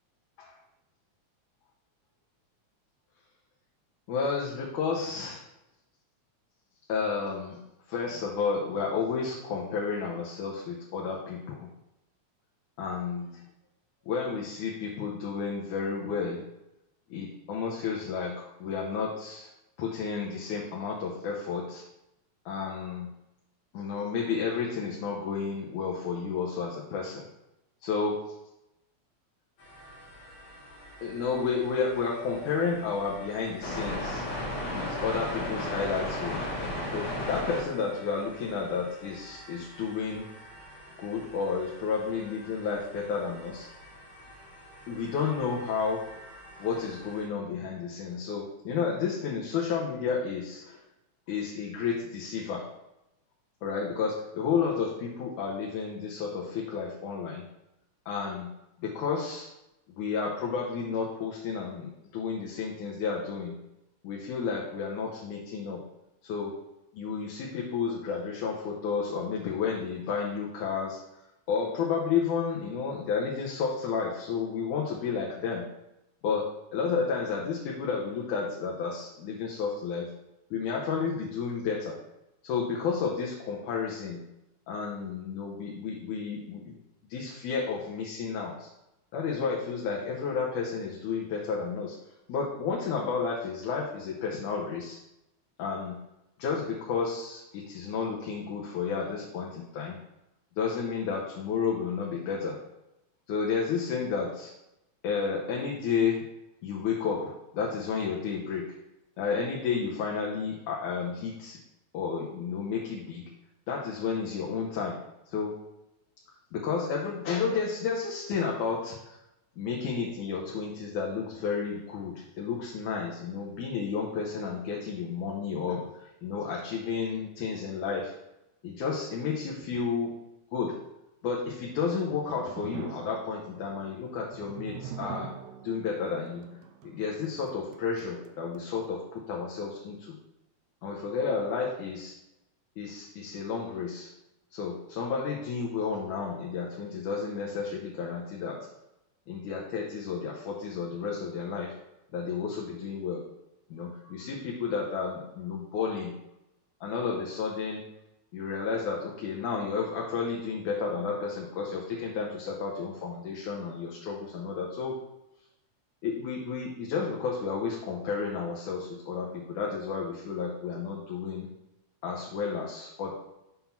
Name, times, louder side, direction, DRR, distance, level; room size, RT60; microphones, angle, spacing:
voice 1, 4.1-5.4 6.9-7.6 7.9-11.7 12.8-13.4 14.1-16.4 17.1-19.5 19.8-21.8 22.5-23.1 23.7-27.2 27.8-28.3 31.0-34.3 34.7-36.4 36.9-40.3 41.0-43.7 44.9-46.1 46.6-50.8 51.3-52.7 53.6-57.4 58.1-58.5 58.8-59.5 59.9-63.6 64.0-65.8 66.2-66.6 66.9-71.0 71.5-75.7 76.2-80.1 80.5-82.0 82.4-84.2 84.7-86.8 87.1-88.7 89.1-92.0 92.3-95.0 95.6-96.0 96.4-100.0 100.6-102.6 103.3-104.5 105.0-106.2 106.6-108.7 109.2-111.6 111.9-113.2 113.7-115.0 115.3-115.5 116.5-119.2 119.6-128.1 128.6-130.2 130.5-130.7 131.2-135.3 135.6-136.5 136.8-140.2 140.8-142.2 142.8-144.1 144.5-148.6 149.3-151.7 152.1-153.2 153.7-156.1 156.8-157.8 158.3-165.0 166.0-171.5 172.0-173.1, left 5 dB, 80° left, -2 dB, 2.4 m, -31 dB
sound 1, 29.6-47.2, left 1 dB, 65° left, 2.8 m, -39 dB
sound 2, 131.9-138.9, right 8 dB, 80° right, 1.9 m, -44 dB
7.5 x 3.8 x 5.7 m, 0.88 s
omnidirectional pair, 3.4 m